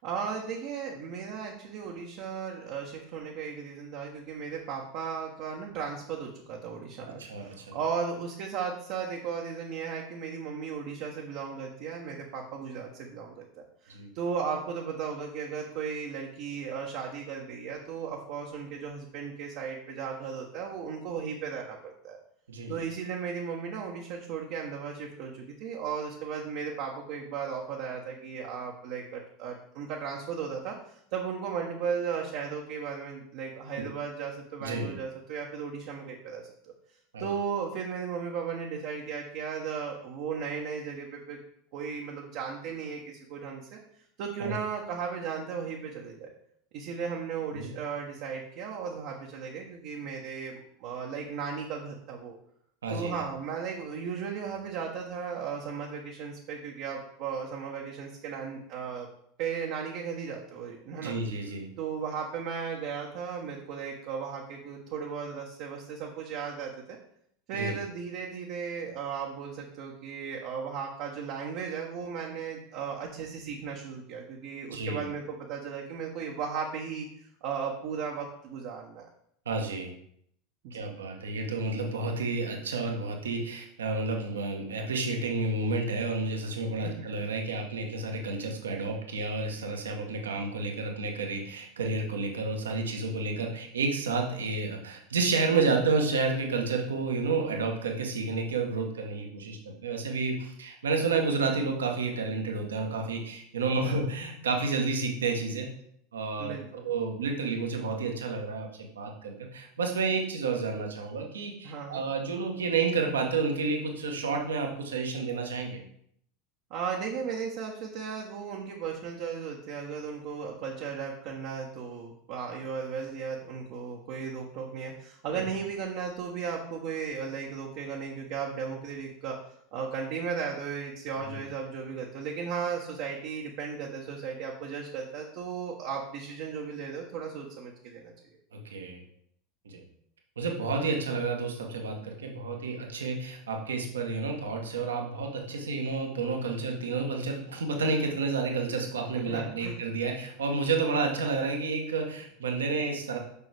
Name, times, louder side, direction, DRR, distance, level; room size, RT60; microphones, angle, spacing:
voice 1, 0.0-22.2 22.7-36.7 37.2-41.4 41.7-43.8 44.2-46.3 46.7-52.3 52.9-59.1 59.4-61.1 61.8-67.0 67.5-77.1 77.4-79.1 80.6-80.9 86.7-87.0 103.8-104.0 106.4-106.9 111.6-112.0 116.7-138.1 149.2-149.8, right 6 dB, 55° right, -1 dB, 1.0 m, -36 dB
voice 2, 7.2-7.8 13.9-14.1 22.5-22.7 34.6-34.9 37.1-37.3 44.4-44.5 47.5-47.7 52.8-53.1 61.0-61.7 67.5-67.7 74.7-75.0 79.4-79.9 80.7-105.7 106.1-106.6 106.8-115.8 131.3-131.4 138.5-139.0 139.6-139.8 140.4-153.2, right 4 dB, 80° right, 2 dB, 1.2 m, -30 dB
6.8 x 5.7 x 3.4 m, 0.69 s
figure-of-eight pair, 85°, 0 cm